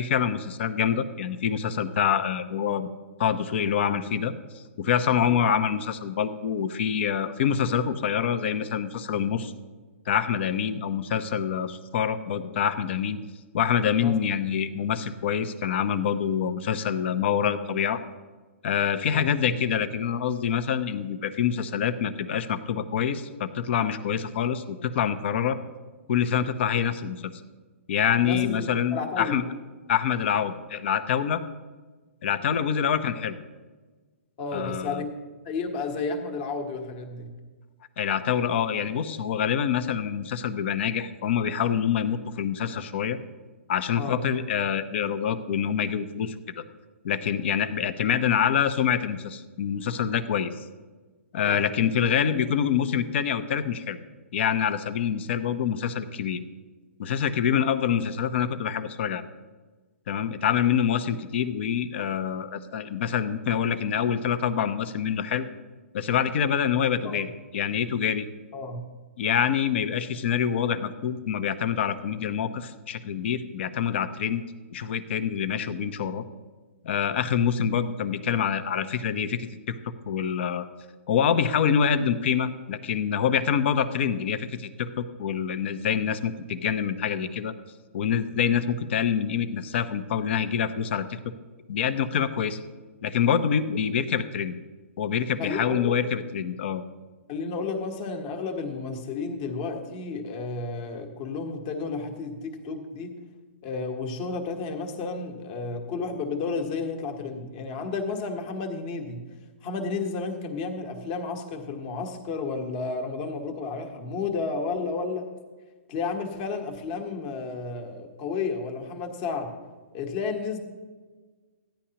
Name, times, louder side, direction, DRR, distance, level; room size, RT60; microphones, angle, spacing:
voice 1, 0.0-2.9 3.2-4.3 4.8-9.5 10.1-13.2 13.5-18.0 18.6-25.6 26.1-27.3 27.9-29.4 29.9-31.4 32.2-33.3 34.5-35.0 38.0-43.2 43.7-46.6 47.0-50.5 51.3-54.0 54.3-56.4 57.0-59.2 60.1-65.5 65.9-68.3 69.2-74.4 74.7-76.2 76.8-79.8 80.1-80.7 81.1-87.5 87.9-91.3 91.7-92.6 93.0-94.5 95.0-96.8, left 8 dB, 55° left, 11 dB, 0.7 m, -26 dB
voice 2, 19.1-19.5 28.2-29.4 34.4-35.1 35.4-37.3 44.0-44.3 51.4-51.6 57.5-57.6 67.0-67.1 68.5-68.9 95.4-96.0 97.3-103.2 103.6-109.3 109.6-115.3 115.9-119.5 119.9-120.6, left 4 dB, 40° left, 3 dB, 1.3 m, -32 dB
15.0 x 10.0 x 2.9 m, 1.3 s
hypercardioid pair, 150°, 7 cm